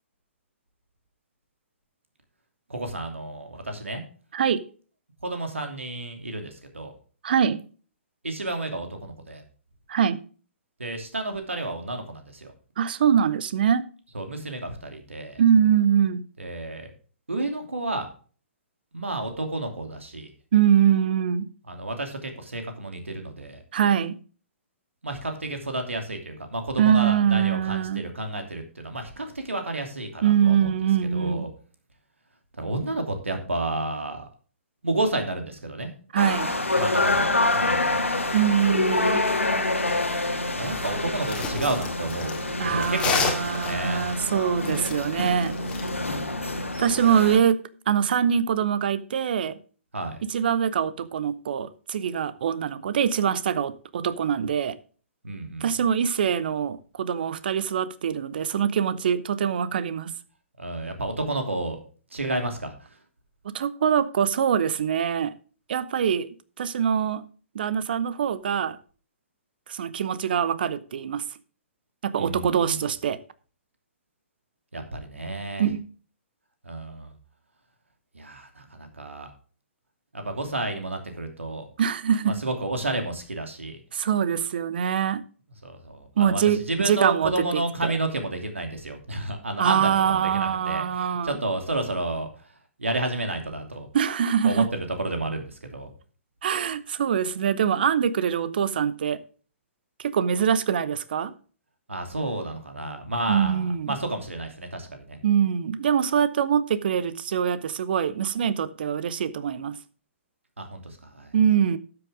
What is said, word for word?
ココさん、あの、私ね、はい。子供さんにんいるんですけど、はい。一番上が男の子で、はい。で、下のふたりは女の子なんですよ。あ、そうなんですね。そう、娘がふたりいうんて、うんで、上の子は、まあ男の子だし、うん。うんうんうん。あの、私と結構性格も似てるので、はい。まあ比較的育てやすいというか、まあ子うー供が何を感じてん。る、考えてるっていうのは、まあ比較的わかりやすいかうんうなとは思うんですけんうん。ど、ただ女の子ってやっぱ、もうごさいになるんですけどね、はい。今の子供たちは。うん。なんか男の子と違うなって思うことが結構あるんですよね。ああ、そうですよね。私も上、あの、さんにん子供がいて、はい。一番上が男の子、次が女の子で、一番下がお男なんで、うんうん。私も異性の子供を二人育てているので、その気持ちとてもわかります。うん、やっぱ男の子違いますか？男の子、そうですね。やっぱり私の旦那さんの方が、その気持ちがわかるって言います。やっぱうー男同士とん。して。やっぱりね。うん。うん。いやー、なかなか、やっぱごさいにもなってくると、まあ、すごくおしゃれも好きだし、そうですよね。そうそう。あの、私、もうじ、自分自我も出の子供のてきて。髪の毛もできないんですよ。あの、編んだりとかもできなくて、ちょっあとそろそろやり始めないとだと思ってるところでもあるんですけど、あ、そうですね。でも編んでくれるお父さんって結構珍しくないですか？あ、そうなのかな。うまあ、まあん。そうかもしれないですね。確かにね。うん。でもそうやって思ってくれる父親ってすごい娘にとっては嬉しいと思います。あ、本当ですか。はい。うん。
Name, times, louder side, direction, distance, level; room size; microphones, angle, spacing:
voice 1, 2.7-4.0 5.2-6.9 8.2-9.4 10.8-12.5 14.1-15.4 16.4-16.9 17.3-18.1 18.9-20.3 21.7-23.6 25.0-30.7 31.1-31.5 32.6-34.3 34.8-35.9 36.7-38.0 40.5-44.1 45.9-46.5 49.9-50.2 55.2-55.8 60.6-61.8 62.1-63.0 72.2-72.8 74.7-75.7 76.6-77.1 78.1-79.3 80.1-81.7 82.3-83.8 85.6-93.9 94.4-95.9 101.9-105.2 110.6-111.3, right 2 dB, 75° right, 2.8 m, -31 dB
voice 2, 4.3-4.6 7.2-7.6 9.9-10.2 12.8-13.8 15.4-16.3 20.5-21.5 23.7-24.1 26.8-28.0 30.2-31.4 36.1-36.5 38.3-39.2 42.6-45.6 46.8-47.6 47.9-49.6 50.3-54.8 55.6-60.1 63.4-65.3 65.7-66.3 66.6-67.2 67.5-68.8 69.7-71.2 72.0-73.2 75.6-75.8 81.8-82.4 83.9-85.2 86.2-87.9 89.6-91.4 93.9-94.7 96.4-99.2 100.0-101.3 103.3-104.0 105.2-109.8 111.3-111.8, right 8 dB, 45° right, 0.9 m, -23 dB
sound 1, 36.2-47.4, left 2 dB, 80° left, 1.8 m, -26 dB
sound 2, 40.7-45.9, left 6 dB, 15° left, 1.9 m, -32 dB
12.5 x 8.0 x 3.6 m
figure-of-eight pair, 125°, 7 cm